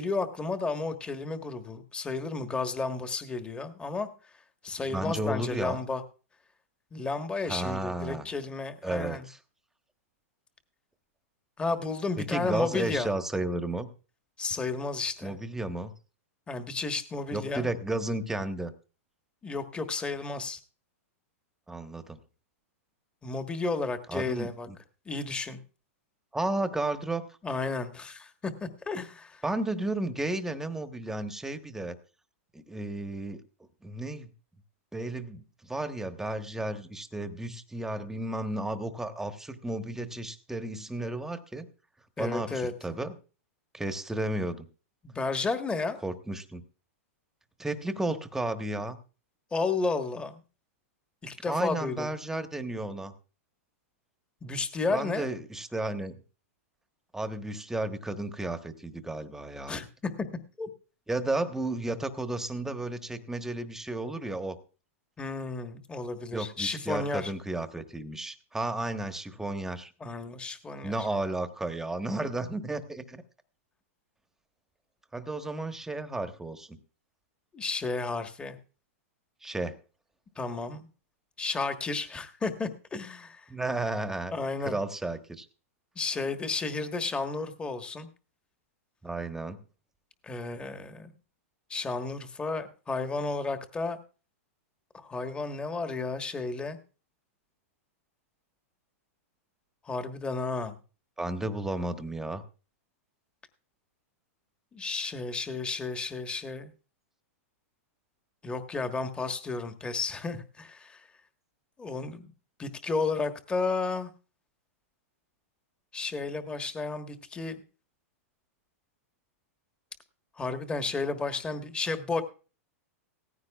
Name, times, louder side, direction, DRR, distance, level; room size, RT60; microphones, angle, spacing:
voice 1, 0.0-4.1 4.6-6.0 6.9-9.2 11.6-13.1 14.4-15.3 16.5-17.7 19.4-20.6 23.2-24.7 25.0-25.6 27.4-29.4 42.2-42.7 45.0-46.0 49.5-50.4 51.2-52.1 54.4-55.2 59.7-59.9 60.6-60.7 65.2-67.3 70.0-71.0 77.5-78.6 80.4-80.9 81.4-83.5 84.3-84.8 85.9-88.1 90.2-91.1 91.7-94.0 94.9-96.8 99.8-100.8 104.7-106.7 108.4-111.1 111.8-112.3 112.6-114.1 115.9-117.6 120.4-122.2, left 3 dB, 15° left, 8 dB, 1.4 m, -32 dB
voice 2, 4.9-5.8 7.5-8.3 8.8-9.4 12.2-13.9 15.2-15.9 17.3-18.7 21.7-22.2 24.1-24.8 26.3-27.2 29.4-31.9 32.5-33.4 33.8-34.3 34.9-41.7 42.2-43.1 43.7-44.6 46.0-46.6 47.6-49.0 51.5-53.1 54.9-56.2 57.1-59.7 61.1-64.6 66.3-69.9 70.8-73.2 75.1-76.8 79.4-79.8 83.5-84.4 84.7-85.5 89.0-89.6 101.2-102.4, right 2 dB, 5° right, 8 dB, 1.2 m, -33 dB
17.0 x 15.0 x 2.4 m, 0.36 s
hypercardioid pair, 135°, 8 cm